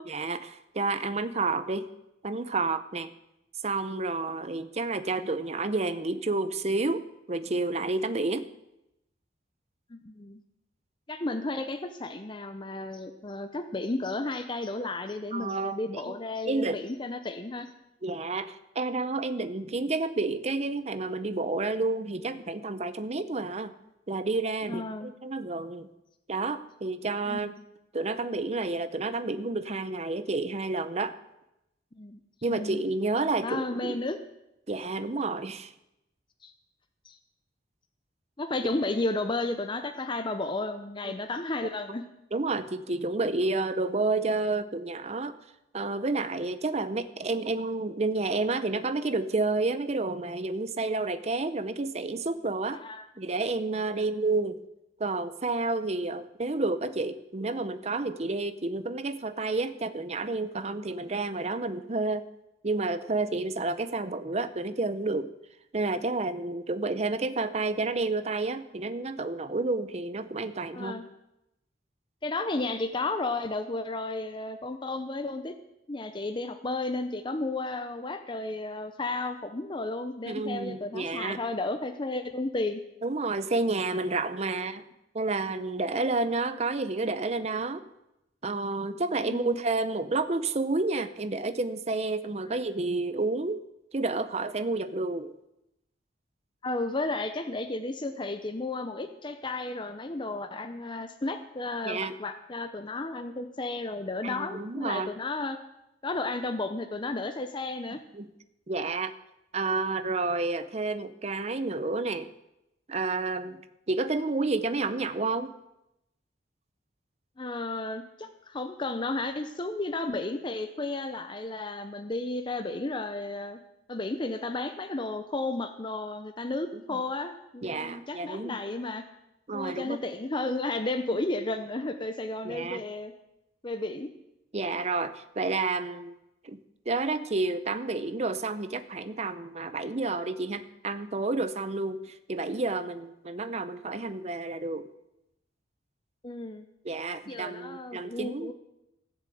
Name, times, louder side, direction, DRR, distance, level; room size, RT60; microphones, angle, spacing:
voice 1, 0.1-1.9 2.2-3.1 3.6-8.5 15.3-16.1 16.4-16.8 18.0-23.7 24.1-25.9 26.3-27.6 27.9-31.1 32.4-33.9 34.7-35.7 41.0-41.1 42.3-45.4 45.7-52.8 53.2-54.6 55.0-62.3 62.6-65.3 65.7-71.0 80.3-81.4 83.0-84.8 85.1-87.8 88.4-93.6 93.9-95.4 101.8-102.1 104.2-105.1 108.1-108.3 108.7-109.1 109.5-112.3 112.9-113.6 113.9-115.6 127.6-128.6 129.5-130.0 132.4-132.8 134.5-136.2 136.4-136.6 136.9-144.9 146.8-148.5, right 3 dB, 35° right, 12 dB, 0.7 m, -30 dB
voice 2, 9.9-10.4 11.1-17.7 24.7-25.1 27.3-27.6 32.0-32.2 32.5-32.8 33.4-34.2 36.4-36.5 37.1-37.2 38.4-42.1 52.7-53.1 70.7-71.0 72.2-75.5 75.9-82.8 89.3-89.6 96.6-105.6 106.0-108.0 117.4-123.6 123.9-129.0 129.5-133.1 133.6-134.1 146.2-146.7 147.3-148.5, left 2 dB, 25° left, 8 dB, 0.7 m, -33 dB
15.5 x 7.3 x 7.8 m, 0.88 s
head